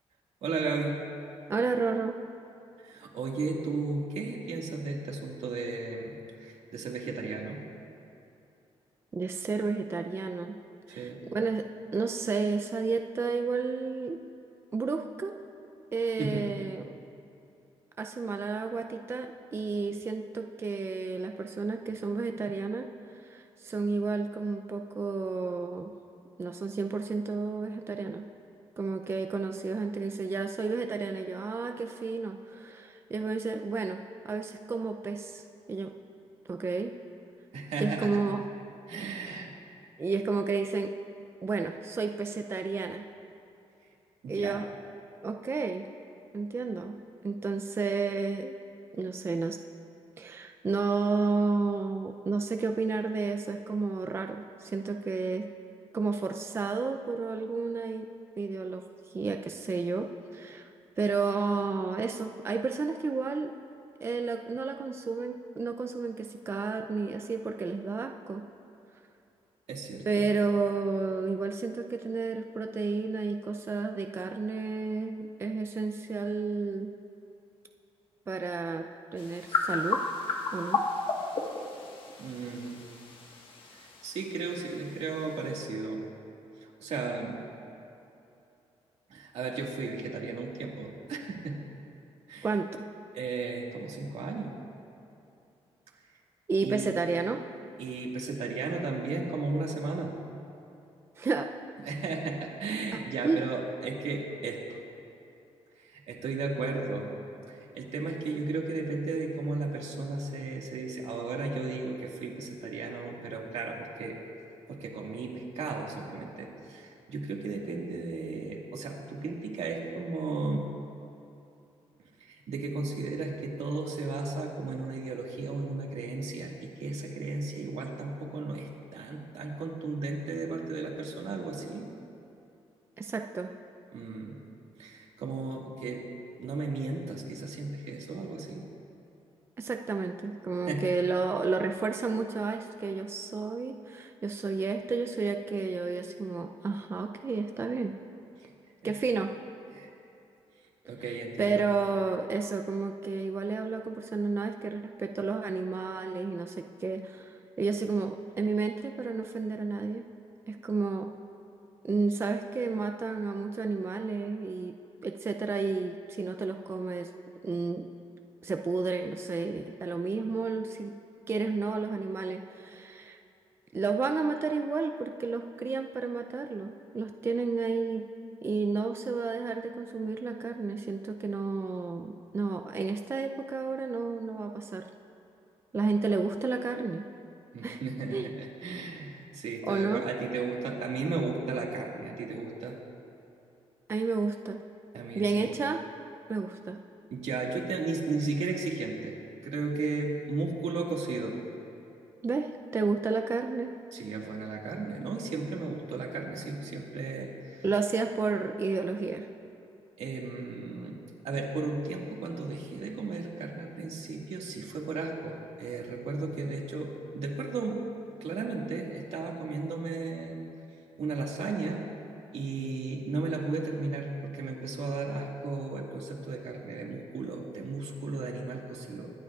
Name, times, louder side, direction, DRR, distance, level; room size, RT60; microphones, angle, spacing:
voice 1, 0.4-1.0 2.8-7.6 10.9-11.2 16.2-16.4 37.5-38.2 38.9-39.5 44.2-44.6 69.7-70.3 82.2-82.8 83.8-86.0 86.6-87.4 89.1-91.6 92.3-92.5 93.1-94.5 96.6-96.9 97.8-100.1 101.8-104.8 105.8-107.1 107.5-114.2 114.7-120.7 122.2-131.9 133.9-134.4 134.8-136.0 136.4-138.7 140.7-140.8 148.4-148.5 149.7-149.9 150.9-151.6 187.5-192.8 194.9-195.5 197.1-199.1 199.4-201.4 203.9-207.7 210.0-211.0 211.2-217.9 218.2-220.4 221.0-221.8 222.3-229.1, right 3 dB, 80° right, -1 dB, 1.8 m, -35 dB
voice 2, 1.5-2.1 9.1-10.6 10.9-11.6 11.9-14.2 14.7-15.4 15.9-16.8 18.0-22.9 23.2-25.9 26.4-28.3 28.8-36.0 36.5-36.9 37.8-38.4 39.3-39.4 40.0-40.9 41.4-43.1 44.3-44.7 45.2-45.9 46.3-47.0 47.2-48.5 49.0-49.6 50.2-55.5 55.9-58.1 58.4-58.8 59.1-60.7 61.0-63.5 64.0-68.4 70.1-76.9 78.3-78.9 79.1-80.0 80.5-80.8 92.4-92.9 96.5-97.4 101.2-101.5 103.2-103.5 133.0-133.5 139.6-147.9 148.8-149.3 151.4-160.0 160.5-161.1 161.8-164.7 165.0-167.1 167.4-167.9 168.4-170.9 171.3-173.2 173.7-178.1 178.4-184.9 185.7-187.1 187.6-187.8 188.1-188.3 189.6-190.0 193.9-194.6 195.1-195.8 196.3-196.8 202.2-203.7 207.6-209.3, right 4 dB, 25° right, 5 dB, 0.4 m, -31 dB
sound 1, 79.2-85.7, left 3 dB, 50° left, 1.3 m, -34 dB
24.5 x 11.0 x 2.4 m, 2.8 s
wide cardioid pair, 160°, 11 cm